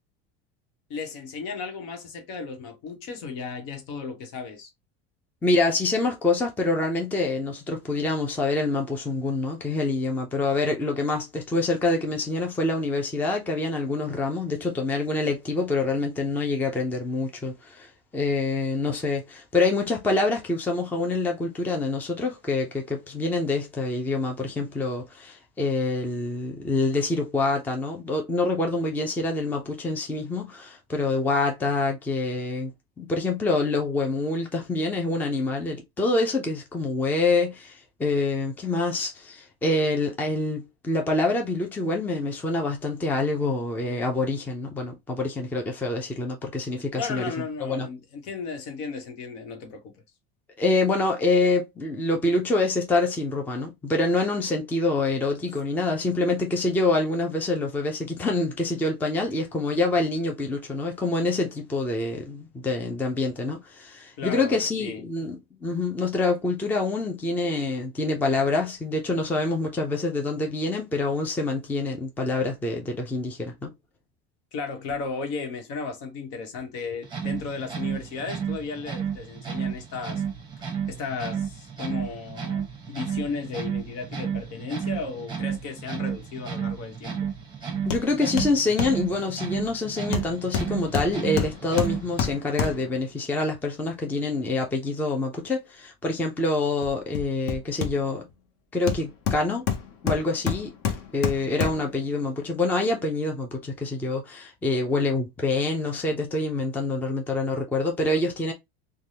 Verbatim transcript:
¿Les enseñan algo más acerca de los mapuches o ya, ya es todo lo que sabes? Mira, sí sé más cosas, pero realmente nosotros pudiéramos saber el Mapuzungún, ¿no? Que es el idioma. Pero a ver, lo que más estuve cerca de que me enseñara fue en la universidad, que habían algunos ramos. De hecho, tomé algún electivo, pero realmente no llegué a aprender mucho. Eh, no sé. Pero hay muchas palabras que usamos aún en la cultura de nosotros que, que, que, pues, vienen de este idioma. Por ejemplo, el, el decir guata, ¿no? No no recuerdo muy bien si era del mapuche en sí mismo, pero de guata, que... Por ejemplo, los huemul también es un animal. el- todo eso que es como hue... eh, ¿qué más? El, el- la palabra pilucho igual me, me suena bastante a algo eh, aborigen, ¿no? Bueno, aborigen creo que es feo decirlo, ¿no? Porque significa No, no, sin no, no, origen. Pero no. bueno. Entiende, se entiende, se entiende, no te preocupes. Eh, bueno, eh, lo pilucho es estar sin ropa, ¿no? Pero no en un sentido erótico ni nada. Simplemente, qué sé yo, algunas veces los bebés se quitan, qué sé yo, el pañal y es como ya va el niño pilucho, ¿no? Es como en ese tipo de, de, de ambiente, ¿no? Yo creo que Claro, sí, sí. mm, ujú, nuestra cultura aún tiene, tiene palabras. De hecho, no sabemos muchas veces de dónde vienen, pero aún se mantienen palabras de, de los indígenas, ¿no? Claro, claro. Oye, me suena bastante interesante. Dentro de las universidades todavía le- les enseñan estas, estas como visiones de identidad y de pertenencia, ¿o crees que se han reducido a lo largo del tiempo? Yo creo que sí se enseñan, y bueno, si bien no se enseña tanto así como tal, el Estado mismo se encarga de beneficiar a las personas que tienen eh, apellido mapuche. Por ejemplo, eh, qué sé yo, creo que Cano o algo así eh, era un apellido mapuche. Bueno, hay apellidos mapuches, qué sé yo, eh, Huele un Pen, no sé, te estoy inventando, realmente ahora no recuerdo, pero ellos tienen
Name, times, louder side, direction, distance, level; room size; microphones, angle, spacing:
voice 1, 0.9-4.7 47.0-50.0 64.2-65.0 74.5-80.2 80.9-87.3, left 4 dB, 70° left, 1.1 m, -35 dB
voice 2, 5.4-47.9 50.6-73.7 87.8-98.2 98.7-99.7 100.0-100.7 101.1-108.5, left 2 dB, 5° left, 0.4 m, -26 dB
sound 1, 77.0-92.3, right 7 dB, 15° right, 0.9 m, -32 dB
Hammer, 87.9-88.1 88.4-89.0 90.1-93.0 96.8-98.3 98.9-102.0 102.4-102.5, left 7 dB, 45° left, 0.7 m, -29 dB
3.3 x 2.3 x 2.7 m
cardioid pair, 145°, 31 cm